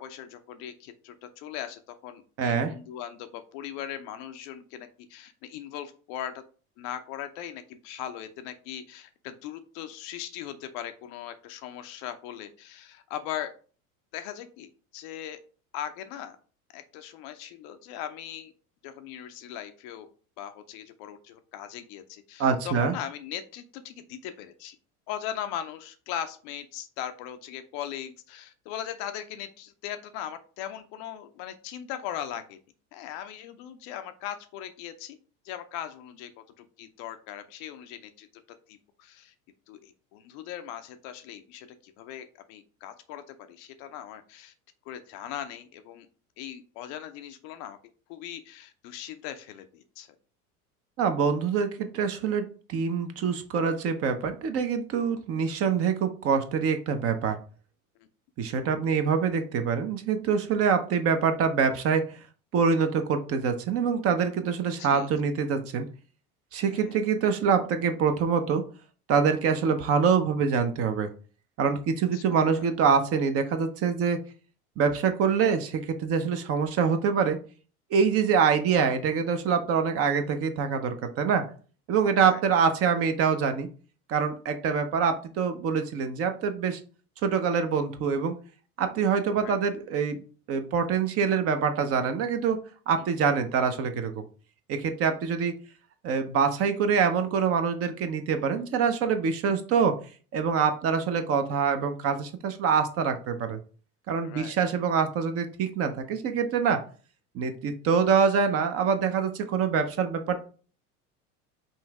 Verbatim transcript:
পয়সার যখন এই ক্ষেত্রটা চলে আসে তখন এই হ্যাঁ। বন্ধু-বান্ধব বা পরিবারের মানুষজনকে নাকি মানে ইনভলভ করাটা না করাটাই নাকি ভালো। এতে নাকি একটা দূরত্ব সৃষ্টি হতে পারে কোনো একটা সমস্যা হলে। আবার দেখা যায় কি যে আগে না একটা সময় ছিল যে আমি যখন ইউনিভার্সিটি লাইফেও বা হচ্ছে গিয়ে যে পরবর্তী যখন কাজে গিয়েছি আচ্ছা। তখন না আমি নেতৃত্ব ঠিকই দিতে পেরেছি। অজানা মানুষ, ক্লাসমেটস, তারপরে হচ্ছে গিয়ে কলিগস। তো বলা যায় তাদেরকে নেতৃত্ব দেওয়াটা না আমার তেমন কোনো মানে চিন্তা করা লাগেনি। হ্যাঁ, আমি শুধু যে আমার কাজ করে গিয়েছি, যে আমার কাজ অনুযায়ী কতটুকু কি দরকার আমি সেই অনুযায়ী নেতৃত্বটা দিব। কিন্তু এই বন্ধুদের মাঝে তো আসলে এই বিষয়টা কিভাবে আমি কাজ করাতে পারি সেটা না আমার ঠিক করে জানা নেই এবং এই অজানা জিনিসগুলো না আমাকে খুবই দুশ্চিন্তায় ফেলে দিয়েছে। না, বন্ধুদের ক্ষেত্রে আসলে টিম চুজ করার যে ব্যাপারটা, এটা কিন্তু নিঃসন্দেহে খুব কষ্টেরই একটা ব্যাপার। হুম, বিষয়টা আপনি এভাবে দেখতে পারেন, যেহেতু আসলে আপনি ব্যাপারটা ব্যবসায় পরিণত করতে যাচ্ছেন এবং তাদেরকে তো আসলে জি, সাহায্য জি। নিতে যাচ্ছেন। সেক্ষেত্রে হ্যাঁ, কিন্তু আসলে আপনাকে প্রথমত তাদেরকে আসলে ভালোভাবে জানতে হবে। কারণ কিছু, কিছু মানুষ আচ্ছা। কিন্তু আছেনই, দেখা যাচ্ছে যে ব্যবসা করলে সেক্ষেত্রে যে আসলে সমস্যা হতে পারে, এই যে, যে আইডিয়া এটা কিন্তু আসলে আপনার অনেক আগে থেকেই থাকা দরকার, তাই না? এবং এটা রাইট। আপনার আছে আমি এটাও জানি। কারণ একটা ব্যাপার আপনি তো বলেছিলেন যে আপনার বেশ ছোটকালের বন্ধু এবং আপনি হয়তোবা রাইট। তাদের এই এ পটেনশিয়াল এর ব্যাপারটা জানেন না। কিন্তু হুম, আপনি জানেন তারা আসলে কিরকম। এক্ষেত্রে আপনি যদি এ বাছাই করে এমন কোন মানুষদেরকে নিতে পারেন যারা আসলে বিশ্বস্ত এবং আপনার আসলে কথা এবং কাজের সাথে আসলে আস্থা রাখতে পারেন। কারণ রাইট। বিশ্বাস এবং আস্থা যদি ঠিক না থাকে সেক্ষেত্রে না নেতৃত্বও দেওয়া যায় না। আবার দেখা যাচ্ছে কোন ব্যবসার ব্যাপার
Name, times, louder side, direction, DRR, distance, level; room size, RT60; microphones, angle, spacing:
voice 1, 0.0-6.4 6.8-13.5 14.1-15.4 15.7-16.4 16.7-18.5 18.8-20.1 20.4-24.8 25.1-32.6 32.9-35.2 35.4-36.3 36.6-38.3 38.7-39.3 39.7-44.5 44.9-46.1 46.4-47.8 48.1-50.1 64.8-65.1 66.6-67.0 72.1-72.7 82.2-82.4 89.4-89.5 93.0-93.1 104.2-104.6, left 10 dB, 40° left, 9 dB, 0.5 m, -39 dB
voice 2, 2.4-2.7 22.4-22.9 51.0-57.4 58.4-62.2 62.5-65.9 66.5-68.6 69.1-71.1 71.6-74.2 74.8-77.4 77.9-81.5 81.9-83.7 84.1-86.8 87.2-88.3 88.8-90.2 90.5-92.6 92.9-94.2 94.7-95.5 96.0-100.0 100.3-103.6 104.1-106.8 107.3-110.4, right 6 dB, 30° right, 8 dB, 0.7 m, -25 dB
5.5 x 2.5 x 3.4 m, 0.39 s
figure-of-eight pair, 75°, 44 cm